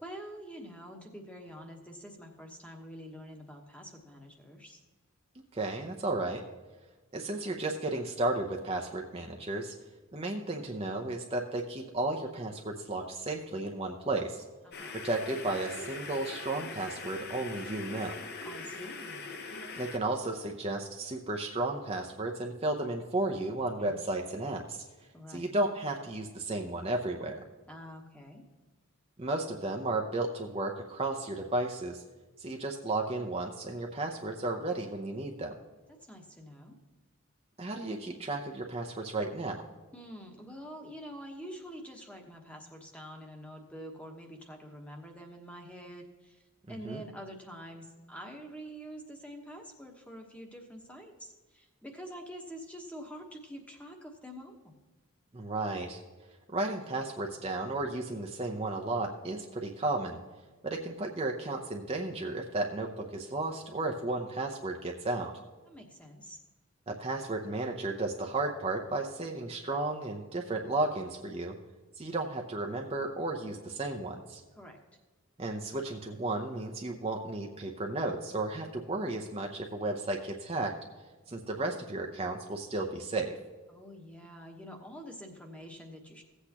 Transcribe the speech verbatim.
Well, you know, to be very honest, this is my first time really learning about password managers. Okay, that's all right. And since you're just getting started with password managers, the main thing to know is that they keep all your passwords locked safely in one place, Uh-huh. protected by a single strong password only you know. I see. They can also suggest super strong passwords and fill them in for you on websites and apps, so you Right. don't have to use the same one everywhere. Ah, okay. Most of them are built to work across your devices, so you just log in once and your passwords are ready when you need them. That's nice to know. How do you keep track of your passwords right now? Hmm. Well, you know, I usually just write my passwords down in a notebook or maybe try to remember them in my head. And then Mm-hmm. other times I reuse the same password for a few different sites because I guess it's just so hard to keep track of them all. Right. Writing passwords down or using the same one a lot is pretty common, but it can put your accounts in danger if that notebook is lost or if one password gets out. That makes sense. A password manager does the hard part by saving strong and different logins for you, so you don't have to remember or use the same ones. Correct. And switching to one means you won't need paper notes or have to worry as much if a website gets hacked, since the rest of your accounts will still be safe. Oh, yeah. You know, all this information that you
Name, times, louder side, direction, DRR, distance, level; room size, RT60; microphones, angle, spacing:
voice 1, 0.0-4.8 14.6-15.0 18.4-19.3 23.8-24.1 25.1-25.5 27.7-28.4 35.9-36.8 39.9-54.7 65.6-66.4 74.5-74.8 83.7-86.2, equal, 5° left, 2 dB, 1.1 m, -46 dB
voice 2, 5.5-6.4 7.1-9.8 10.1-14.4 14.9-18.1 19.8-24.8 25.3-27.4 29.2-32.0 32.4-35.6 37.6-39.6 46.8-47.0 55.3-56.0 56.5-60.2 60.6-65.3 66.9-71.5 72.0-74.4 75.4-80.7 81.3-83.4, right 2 dB, 25° right, 2 dB, 0.6 m, -33 dB
sound 1, 14.7-20.0, left 3 dB, 45° left, 0.8 m, -42 dB
16.0 x 8.1 x 2.9 m, 1.3 s
head